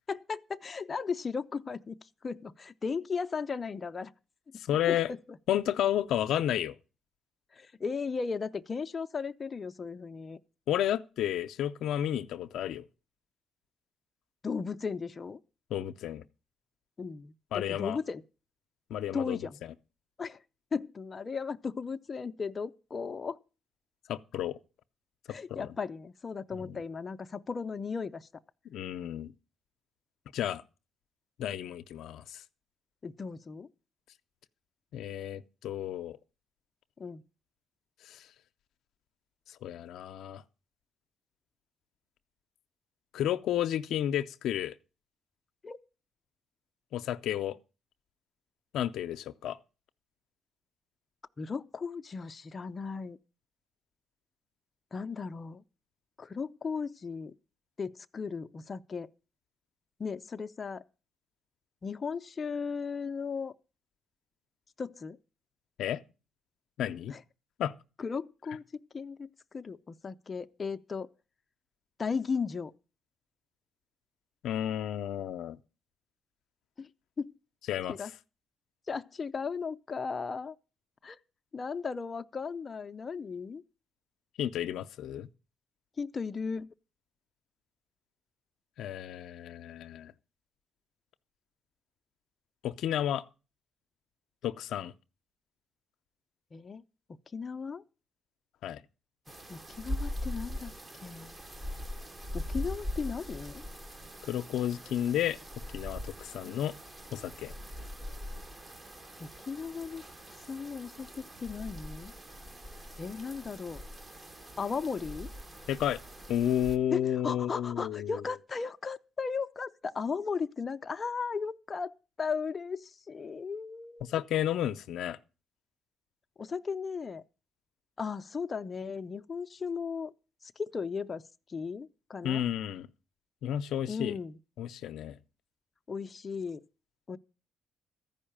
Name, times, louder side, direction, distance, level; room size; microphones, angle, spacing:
voice 1, 0.1-4.1 4.9-5.4 7.5-10.4 14.4-15.4 17.0-18.2 19.1-19.6 20.2-20.4 20.7-23.4 25.3-28.3 33.0-33.7 37.0-37.2 45.6-45.8 51.4-53.2 54.9-55.6 56.2-57.4 57.8-59.1 60.0-60.8 61.8-63.5 64.8-65.2 67.1-67.2 68.0-71.1 72.0-72.7 76.8-76.9 77.2-77.3 77.9-78.1 78.9-80.5 81.0-81.2 81.5-83.6 86.0-86.7 96.5-96.8 97.3-97.8 99.5-100.7 101.0-101.4 102.3-103.6 106.4-106.6 109.2-110.0 110.3-112.1 113.0-113.8 114.6-115.3 116.9-124.1 126.4-127.2 128.0-130.1 130.4-131.2 131.5-132.4 133.9-134.4 135.9-136.7 137.1-137.2, left 5 dB, 35° left, 0.5 m, -36 dB
voice 2, 4.6-5.1 5.5-6.8 10.7-12.8 15.7-16.2 17.5-18.0 18.9-19.4 24.1-24.6 25.5-25.7 26.7-26.8 28.7-29.3 30.3-30.6 31.4-32.4 34.9-36.2 38.0-38.3 39.5-40.4 43.1-44.7 46.9-47.6 48.7-49.6 65.8-66.0 66.8-67.1 67.6-67.7 74.4-75.6 77.7-78.0 84.4-85.3 88.8-90.1 92.6-93.2 94.4-94.9 98.6-98.8 104.2-105.4 105.7-106.7 107.1-107.5 115.7-116.0 116.3-118.2 124.1-125.2 132.2-132.9 133.4-134.2 134.6-135.2, left 11 dB, 80° left, 0.6 m, -32 dB
sound 1, 99.3-116.8, left 1 dB, 30° right, 1.5 m, -42 dB
14.0 x 5.5 x 8.7 m
cardioid pair, 90°, 0 cm